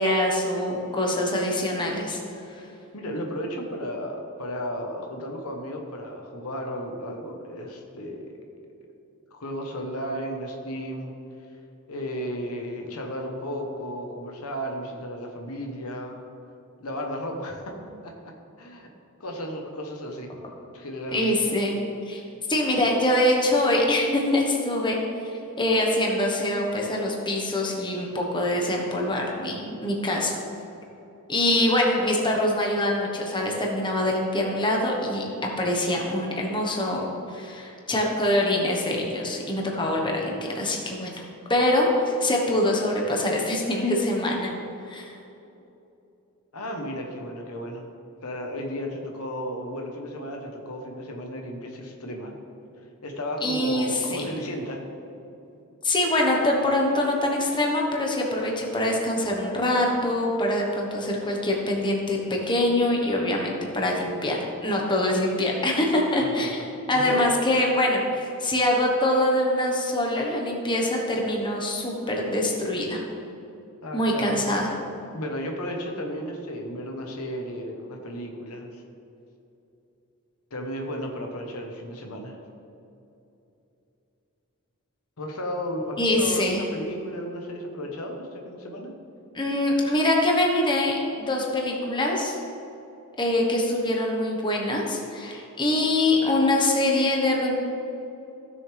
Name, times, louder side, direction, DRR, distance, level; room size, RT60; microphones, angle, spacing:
voice 1, 0.0-2.2 2.5-2.6 21.1-21.8 22.1-22.2 22.5-25.0 25.6-30.4 31.3-35.2 35.6-37.0 37.3-41.2 41.5-44.5 44.9-45.2 53.4-54.3 55.8-62.2 62.4-66.6 66.9-73.0 73.9-74.7 86.0-86.6 89.3-91.0 91.3-92.4 93.2-97.5, left 1 dB, 20° left, -1 dB, 1.3 m, -24 dB
voice 2, 2.9-8.3 9.3-11.1 11.9-16.2 16.8-17.8 18.0-18.1 18.6-18.9 19.2-20.3 20.7-21.3 46.5-47.9 48.2-52.4 53.0-54.9 66.1-67.3 73.8-74.4 75.1-78.8 80.5-82.4 85.2-89.0, equal, 75° left, 2 dB, 1.2 m, -34 dB
15.0 x 6.9 x 3.5 m, 2.9 s
head